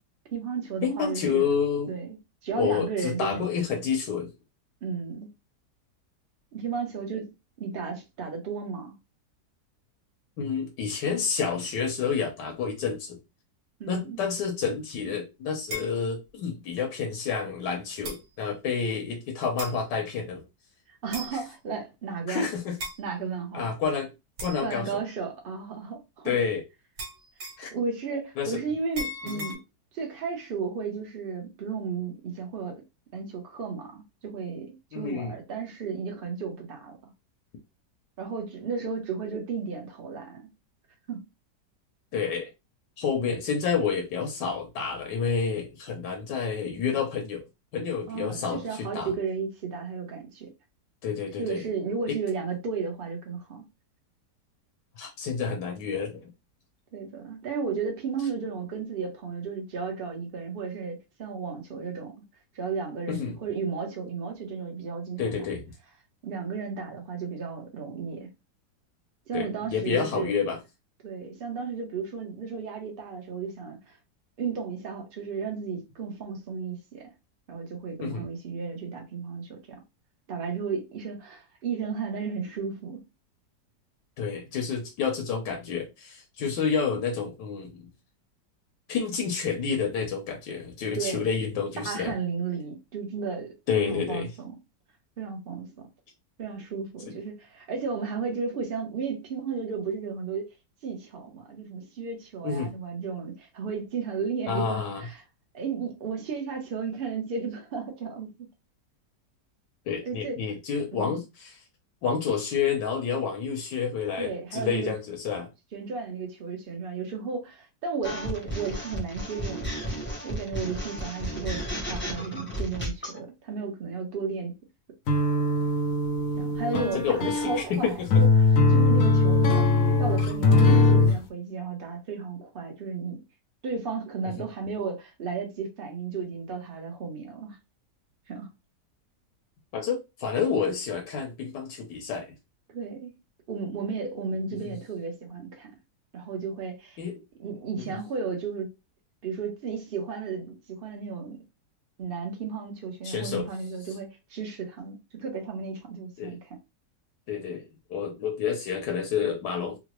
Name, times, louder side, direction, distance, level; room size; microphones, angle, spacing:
voice 1, 0.3-1.5 1.9-2.2 2.4-3.5 4.8-5.3 6.5-8.9 13.8-14.2 21.0-22.5 23.0-23.7 24.6-26.4 27.7-29.6 29.9-32.8 33.1-37.0 38.2-40.5 41.1-41.3 48.1-50.5 51.4-53.6 56.9-62.2 62.5-65.3 66.2-68.3 69.3-70.3 71.0-74.0 74.4-77.1 77.5-79.8 80.3-83.0 86.9-87.0 91.0-91.3 91.8-94.5 95.2-95.9 96.4-100.5 100.8-105.2 105.5-108.3 110.1-110.4 110.9-111.2 114.2-114.9 115.7-124.5 126.4-129.7 130.0-133.2 133.6-137.6 138.3-138.5 142.7-143.1 143.5-145.7 146.1-147.0 147.4-148.7 149.2-151.4 152.0-156.4, right 5 dB, 45° right, 0.8 m, -34 dB
voice 2, 0.8-2.0 2.6-4.3 10.4-13.2 13.9-20.4 22.3-22.8 23.5-24.1 24.4-24.9 26.2-26.6 27.6-27.7 28.4-28.6 29.2-29.4 34.9-35.3 42.1-42.5 43.0-47.4 47.7-49.1 51.0-51.6 52.1-52.2 55.0-56.3 63.1-63.4 65.2-65.7 69.3-70.6 78.0-78.3 84.2-87.9 88.9-92.1 93.7-94.3 97.1-97.2 102.4-102.7 104.5-105.0 109.9-111.6 112.0-115.5 126.7-128.2 139.7-142.3 144.6-144.7 147.0-147.2 153.0-153.5 156.2-156.3 157.3-159.8, left 6 dB, 80° left, 1.4 m, -29 dB
sound 1, 15.7-15.9 17.0-17.1 18.0-18.2 19.6-19.8 21.1-21.4 22.8-23.0 24.4-24.6 27.0-27.7 29.0-29.6, left 1 dB, 80° right, 1.7 m, -36 dB
sound 2, 118.0-123.2, equal, 10° left, 0.6 m, -33 dB
sound 3, 125.1-131.2, left 3 dB, 65° left, 0.9 m, -21 dB
3.8 x 2.1 x 3.0 m
omnidirectional pair, 1.9 m